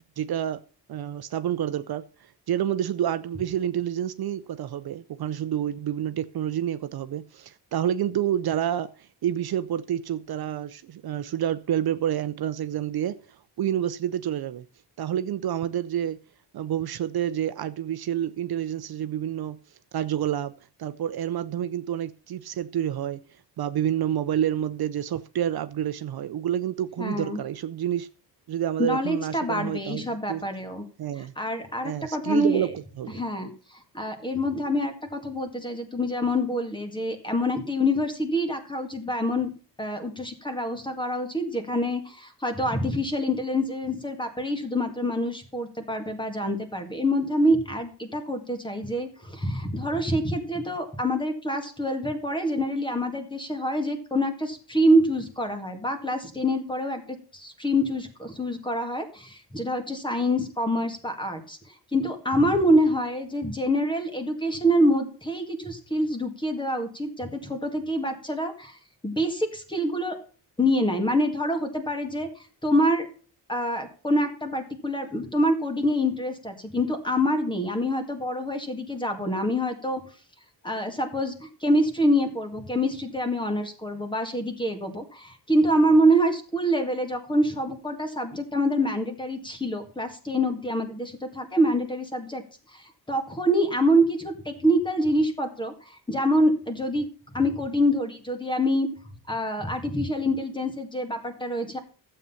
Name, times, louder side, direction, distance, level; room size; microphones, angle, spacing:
voice 1, 0.2-0.6 0.9-2.0 2.5-8.9 9.2-13.2 13.6-14.6 15.0-16.2 16.5-19.6 19.9-20.5 20.8-23.2 23.6-28.1 28.5-30.4 31.0-31.3 31.8-32.7 33.0-33.2, right 10 dB, 60° right, 0.6 m, -28 dB
voice 2, 27.0-27.4 28.8-30.8 31.2-32.7 33.1-39.5 39.8-61.6 61.9-68.8 69.0-70.2 70.6-72.3 72.6-73.1 73.5-80.0 80.6-92.4 92.7-97.1 97.3-98.9 99.3-101.8, equal, 10° left, 2.0 m, -26 dB
12.0 x 7.8 x 5.6 m
wide cardioid pair, 130°, 42 cm